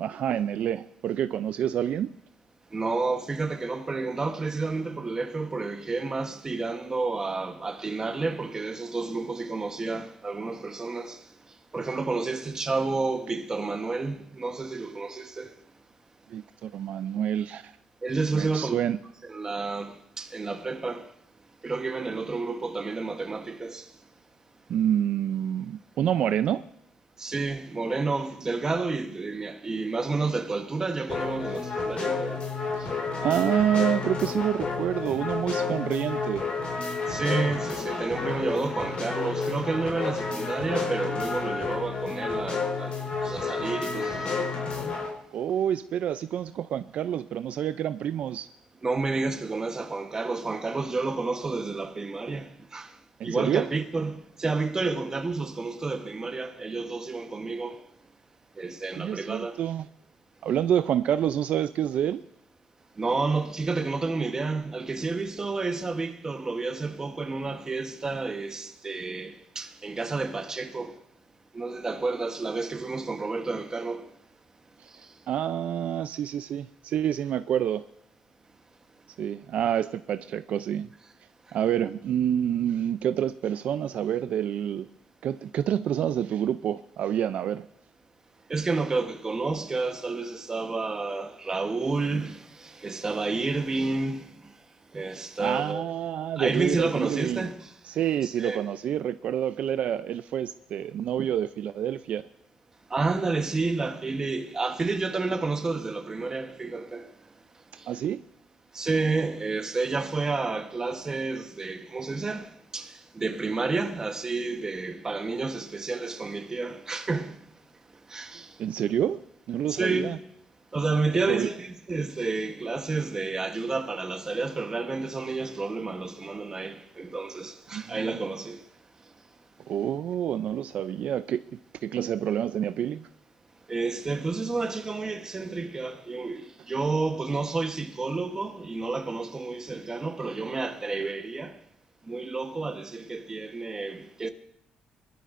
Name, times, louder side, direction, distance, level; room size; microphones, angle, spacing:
voice 1, 0.0-2.1 16.3-17.7 18.3-19.0 24.7-26.6 32.8-32.9 33.2-36.4 45.3-48.5 53.2-53.7 58.9-59.9 60.4-62.2 74.8-74.9 75.3-77.9 79.2-80.9 81.5-84.9 85.2-87.7 95.4-97.5 97.9-102.3 107.9-108.2 118.6-119.2 119.5-120.2 121.3-121.5 127.7-128.2 129.7-133.1, right 10 dB, 60° right, 0.4 m, -28 dB
voice 2, 2.7-11.2 11.7-15.5 18.0-18.9 19.2-21.1 21.6-23.9 27.2-32.4 37.1-43.0 43.2-44.5 48.8-52.9 53.2-57.8 58.6-59.6 63.0-71.0 71.5-74.1 88.5-94.5 94.9-95.9 96.4-97.7 98.2-98.6 102.9-107.1 107.8-107.9 108.7-117.4 118.1-118.5 119.7-120.2 120.7-128.6 133.7-141.6 142.1-144.3, right 3 dB, 25° right, 1.0 m, -30 dB
sound 1, 31.1-45.1, left 4 dB, 50° left, 3.9 m, -30 dB
22.0 x 12.5 x 2.5 m
cardioid pair, 110°, 3 cm